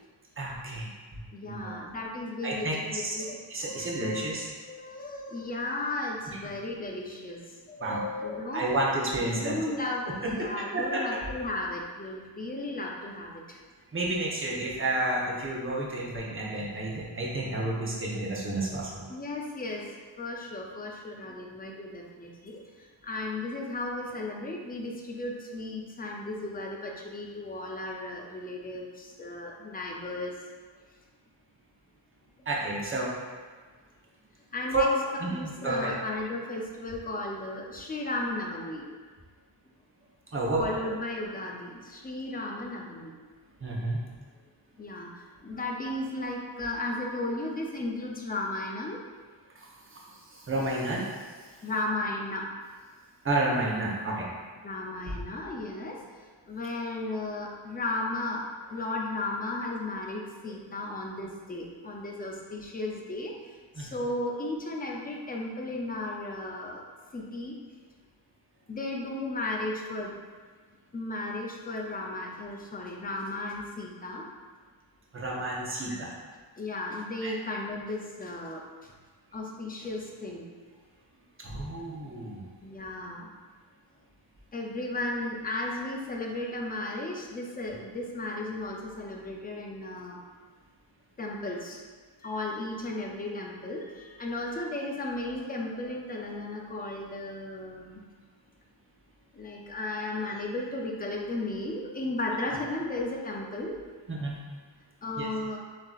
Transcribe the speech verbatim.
Okay. Yeah, Mm, that is I very think spicy. it's is it, is it delicious? Yeah, it's very delicious. Wow. You know, I want to experience you that. would love, yeah, you would love to have it. You'll really love to have it. Maybe next year, if uh if you're going to invite me again, I th- I think I will be schedule it as soon as possible. Yes, yes, for sure, for sure. I'll invite you definitely. And this is how we celebrate. We distribute sweets and this Ugadi Pachadi to all our uh, relatives, uh, neighbors. Okay, so And for next mhm, comes go uh, ahead. another festival called uh, Sri Ramanavami, Oh, what? followed by Ugadi. Sri Ramanavami. Mm-hmm. Yeah, that is like, uh, as I told you, this includes Ramayanam. Ramayana? Ramayana. Ah, Ramayana. Okay. Ramayana, yes, where uh, Rama, Lord Rama has married Sita on this day, on this auspicious day. So each and every temple in our uh, city, they do marriage for marriage for Rama, uh, sorry, Rama and Sita. Raman Sita. Yeah, they conduct this uh, auspicious thing. Oh. Yeah, everyone, as we celebrate a marriage, this uh, this marriage is also celebrated in uh, temples, all each and every temple. And also there is a main temple in Telangana called um like I am unable to recollect the name. In Bhadrachalam there is a temple. Mhm. Yes. uh,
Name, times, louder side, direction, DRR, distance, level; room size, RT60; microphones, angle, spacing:
voice 1, 0.4-0.9 1.1-1.7 2.4-3.2 3.5-4.5 7.8-8.0 8.5-9.6 10.2-10.3 10.7-11.0 13.9-19.1 32.5-33.1 34.7-35.9 40.3-40.7 43.6-44.0 49.5-51.3 53.2-54.3 63.8-64.0 75.1-76.1 77.2-77.3 81.4-82.4 104.1-104.3 105.2-105.3, right 2 dB, 25° right, -4 dB, 0.9 m, -30 dB
voice 2, 1.3-3.4 3.7-4.2 4.7-8.6 9.3-13.6 19.1-30.4 34.5-34.9 35.3-38.9 40.5-43.1 44.8-49.0 51.6-52.5 54.6-58.4 58.7-63.4 63.8-67.6 68.7-70.2 70.9-74.3 76.6-78.9 79.3-80.5 82.6-83.3 84.5-90.2 91.2-91.8 92.2-98.0 99.3-103.8 105.0-105.6, left 2 dB, 20° left, -1 dB, 0.5 m, -35 dB
7.5 x 2.8 x 2.4 m, 1.5 s
wide cardioid pair, 150°, 47 cm